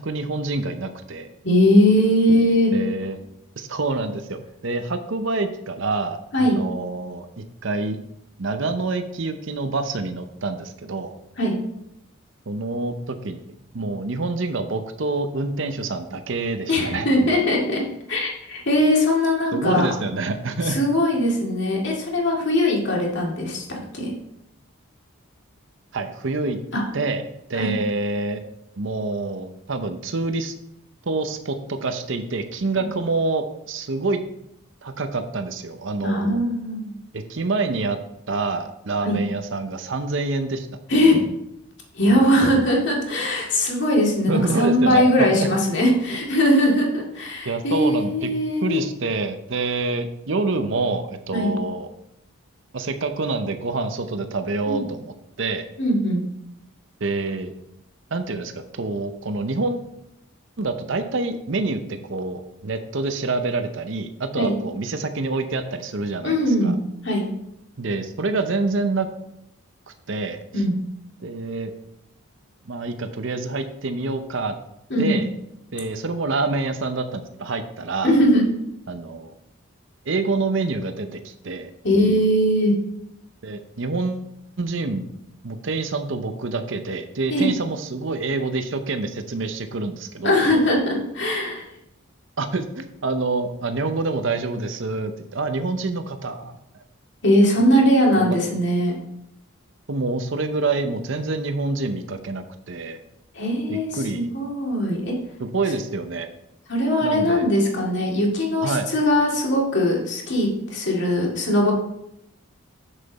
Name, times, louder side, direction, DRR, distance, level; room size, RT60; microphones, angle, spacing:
voice 1, 0.0-1.3 2.7-3.2 3.6-8.0 8.4-11.1 12.5-13.4 13.7-17.1 19.5-20.8 25.9-26.6 26.9-27.2 27.5-28.4 28.8-30.5 31.1-34.2 34.8-36.4 37.1-38.0 38.3-40.7 44.3-45.5 47.4-48.3 48.6-51.9 52.7-55.7 57.0-57.5 58.1-59.9 60.6-66.7 67.8-69.1 70.1-70.4 71.2-71.7 72.7-74.6 75.0-75.3 75.7-78.1 78.9-79.3 80.1-81.7 83.4-84.3 84.6-85.0 85.4-90.4 92.4-96.6 97.6-97.7 98.2-98.4 99.9-103.0 103.7-104.3 105.4-106.3 107.0-107.5 108.6-108.9, right 3 dB, 60° right, 8 dB, 0.7 m, -27 dB
voice 2, 1.4-2.7 6.3-6.6 11.4-11.5 16.7-19.9 20.6-24.1 26.7-26.8 27.5-27.7 36.0-36.9 39.0-39.2 40.9-41.2 41.9-48.8 51.3-51.5 54.7-54.8 55.8-56.3 64.4-64.5 66.2-66.8 67.0-67.3 70.5-70.7 74.9-75.2 78.0-78.5 81.8-82.7 87.3-87.5 90.2-91.7 97.2-98.9 103.3-105.1 106.7-111.7, left 1 dB, 55° left, -2 dB, 2.1 m, -20 dB
7.5 x 6.5 x 4.1 m, 0.79 s
head